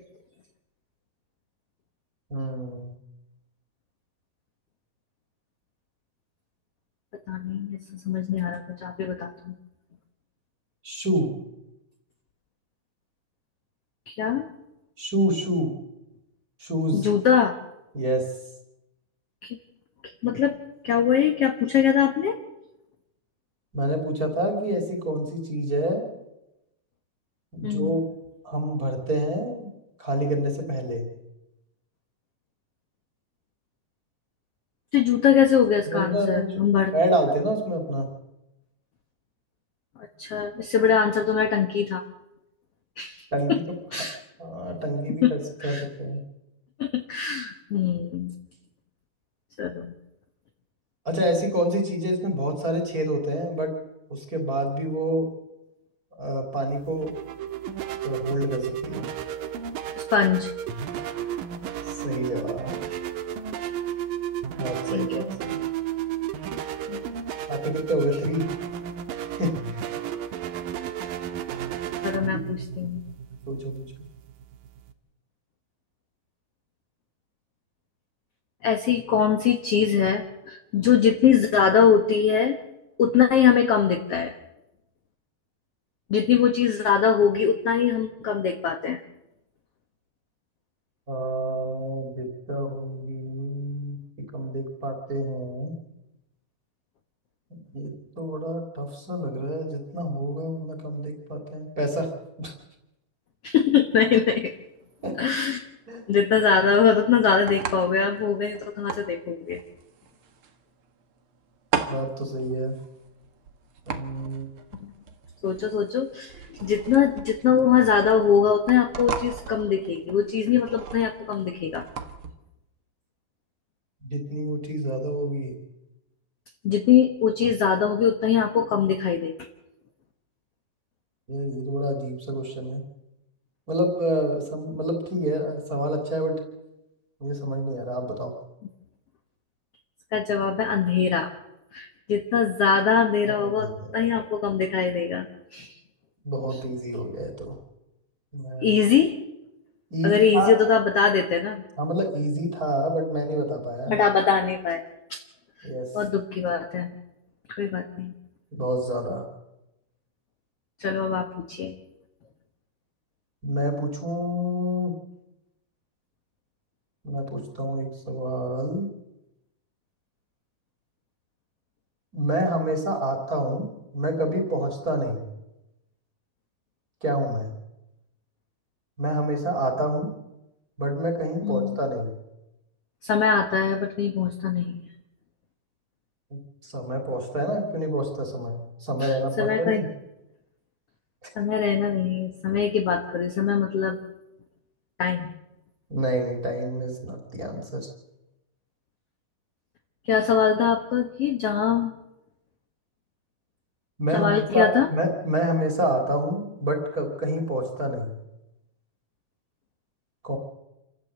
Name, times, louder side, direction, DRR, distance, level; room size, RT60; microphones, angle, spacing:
voice 1, 2.3-2.9 10.8-11.3 15.0-15.7 16.6-17.1 17.9-18.2 23.7-26.1 27.5-28.1 28.4-29.7 30.0-31.1 35.9-38.1 43.3-43.6 44.4-46.2 51.0-53.7 54.1-55.3 56.2-57.1 58.0-59.1 61.8-62.8 64.5-65.6 67.5-68.5 69.4-69.8 72.3-72.4 73.5-73.8 91.1-94.0 94.3-95.7 97.5-102.1 102.4-102.5 105.0-105.1 105.9-106.0 111.9-112.7 113.8-114.5 124.0-125.5 131.3-132.8 133.7-136.4 137.2-138.3 143.4-144.2 146.2-147.5 148.3-148.7 149.9-150.5 151.8-154.0 155.6-155.9 158.5-159.3 163.4-164.9 167.0-168.9 172.1-175.3 177.0-177.5 179.0-180.1 180.8-182.1 186.3-189.9 191.2-191.3 195.9-197.9 204.0-208.1 210.2-210.4, right 1 dB, 25° right, 3 dB, 3.5 m, -27 dB
voice 2, 7.3-9.5 14.1-14.5 16.9-17.6 19.4-19.6 20.0-20.6 20.8-22.4 27.6-28.0 34.9-36.9 40.2-42.0 43.0-43.6 43.9-44.2 45.2-45.3 45.6-45.8 46.8-48.3 49.6-49.9 60.0-60.5 64.9-65.2 66.9-67.0 72.0-73.0 78.6-82.6 83.0-84.3 86.1-89.0 103.4-104.5 105.2-105.6 106.1-109.6 114.7-114.9 115.4-121.8 126.6-129.3 140.1-141.3 141.7-145.3 145.5-145.7 146.5-146.6 148.6-149.2 150.0-151.6 153.9-154.8 155.1-155.2 155.6-155.7 155.9-156.9 157.5-158.1 160.8-161.7 181.4-181.8 183.0-184.8 189.0-189.8 191.4-194.0 195.0-195.3 200.0-201.9 204.1-204.9, left 7 dB, 65° left, 6 dB, 1.6 m, -22 dB
sound 1, 56.7-74.9, right 9 dB, 70° right, 2.6 m, -33 dB
sound 2, 104.6-122.3, right 6 dB, 55° right, 1.6 m, -37 dB
27.5 x 14.5 x 8.0 m, 0.92 s
omnidirectional pair, 4.4 m